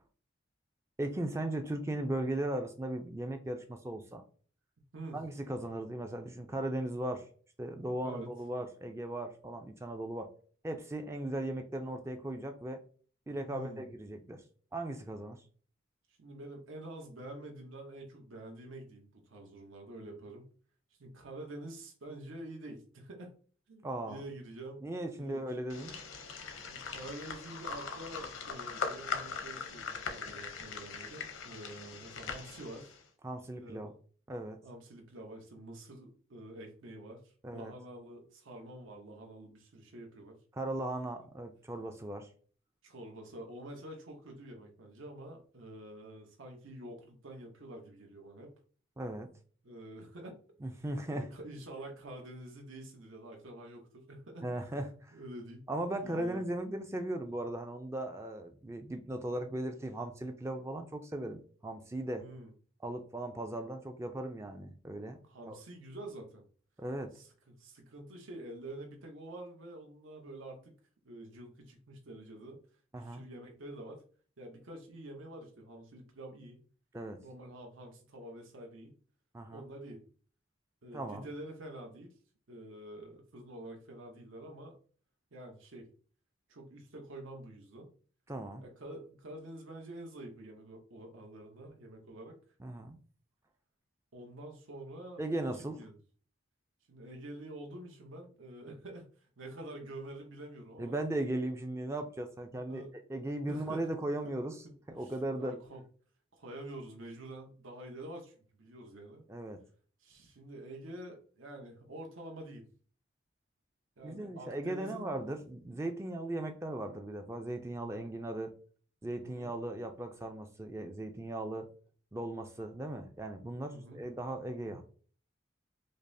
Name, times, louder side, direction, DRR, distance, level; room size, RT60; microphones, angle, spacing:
voice 1, 1.0-4.2 5.1-7.3 7.6-10.3 10.6-12.8 13.3-14.4 14.7-15.4 23.8-24.2 24.8-25.9 33.2-33.9 34.3-34.6 37.4-37.7 40.5-42.3 49.0-49.3 50.6-51.4 54.4-55.2 55.7-62.3 62.8-65.2 65.5-65.6 66.8-67.1 72.9-73.2 76.9-77.2 79.3-79.7 80.9-81.3 88.3-88.6 92.6-93.0 95.2-95.8 100.8-104.6 104.9-105.5 109.3-109.6 114.0-118.5 119.0-121.7 122.1-124.8, right 1 dB, 15° right, 5 dB, 0.3 m, -37 dB
voice 2, 13.3-13.9 16.1-20.5 21.0-23.3 23.7-24.9 25.1-25.4 26.7-32.9 33.6-33.9 34.6-40.4 42.8-48.5 49.6-50.4 51.1-54.5 55.1-55.7 56.0-56.5 62.2-62.5 65.2-66.4 67.1-70.8 71.0-72.6 73.0-74.0 74.4-76.6 77.2-79.0 79.5-80.0 80.8-82.1 82.5-84.8 85.3-85.9 86.5-87.9 88.6-92.4 94.1-95.2 95.6-95.9 96.9-101.0 102.7-102.9 103.5-103.9 104.2-104.3 104.6-105.8 106.4-109.2 110.0-112.7 114.0-115.1 119.2-119.5 123.7-124.0 124.6-124.8, right 1 dB, 80° right, 2 dB, 0.8 m, -47 dB
sound 1, 25.7-33.0, left 5 dB, 85° left, 0.7 m, -41 dB
5.1 x 2.0 x 2.6 m, 0.42 s
head